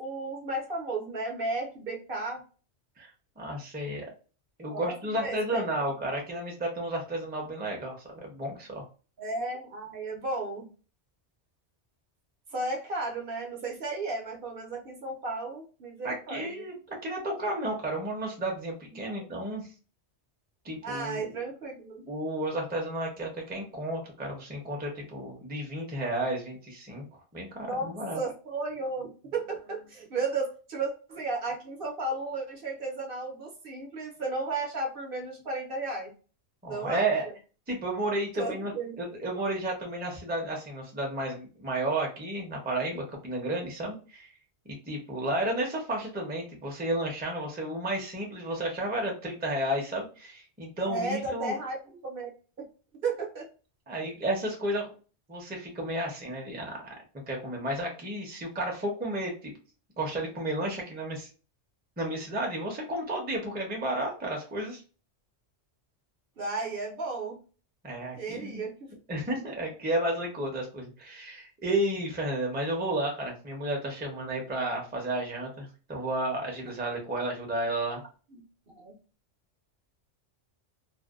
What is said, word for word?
os mais famosos, né? Mac, B K. Ah, sei. Eu gosto Gosto dos desse também. artesanal, cara. Aqui na minha cidade tem uns artesanal bem legal, sabe? É bom que só. É, ai, é bom. Só é caro, né? Não sei se aí é, mas pelo menos aqui em São Paulo, misericórdia. Aqui, aqui não é tão caro não, cara. Eu moro numa cidadezinha pequena, então, tipo, Ai, tranquilo. os artesanais aqui até que é em conta, cara. Você encontra, tipo, de vinte reais, vinte e cinco. Bem caro, bem barato. Nossa, sonho! Meu Deus, tipo assim, aqui em São Paulo, um lanche artesanal do Simples, você não vai achar por menos de quarenta reais. Ó, Não acha? é, tipo, eu morei Então, também, no- assim, eu, eu morei já também na cidade, assim, na cidade mais maior aqui, na Paraíba, Campina Grande, sabe? E tipo, lá era nessa faixa também, tipo, você ia lanchar, mas você, o mais simples você achava era trinta reais, sabe? Então é, dá até isso, raiva de comer. aí essas coisas você fica meio assim, né? De, ah, não quero comer. Mas aqui, se o cara for comer, tipo, gostar de comer lanche aqui na minha, ci- na minha cidade, você come todo dia, porque é bem barato, cara, as coisas. Ai, é bom. É, aqui, Queria. aqui é mais em conta as coisas. Ei, Fernanda, mas eu vou lá, cara. Minha mulher tá chamando aí pra fazer a janta. Então vou agilizar com ela, ajudar ela lá.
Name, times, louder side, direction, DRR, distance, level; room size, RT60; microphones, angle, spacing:
voice 1, 0.0-2.4 4.7-4.9 5.2-5.6 5.9-6.0 9.2-10.7 12.5-16.6 18.8-19.3 20.8-22.1 27.6-36.1 36.7-37.3 38.4-38.9 50.8-52.3 53.0-53.5 66.4-67.4 68.2-68.9 78.3-78.4 78.8-78.9, right 3 dB, 55° right, 0 dB, 0.9 m, -34 dB
voice 2, 3.4-4.0 4.6-8.8 16.0-19.7 20.6-21.4 22.1-27.0 27.3-28.2 36.6-37.3 37.7-38.7 39.0-44.3 44.7-51.5 53.9-54.9 55.3-56.8 57.3-59.5 60.0-61.3 62.0-64.8 67.8-68.6 69.1-78.0, right 1 dB, 10° right, 0 dB, 0.5 m, -32 dB
2.5 x 2.2 x 2.3 m, 0.36 s
omnidirectional pair, 1.2 m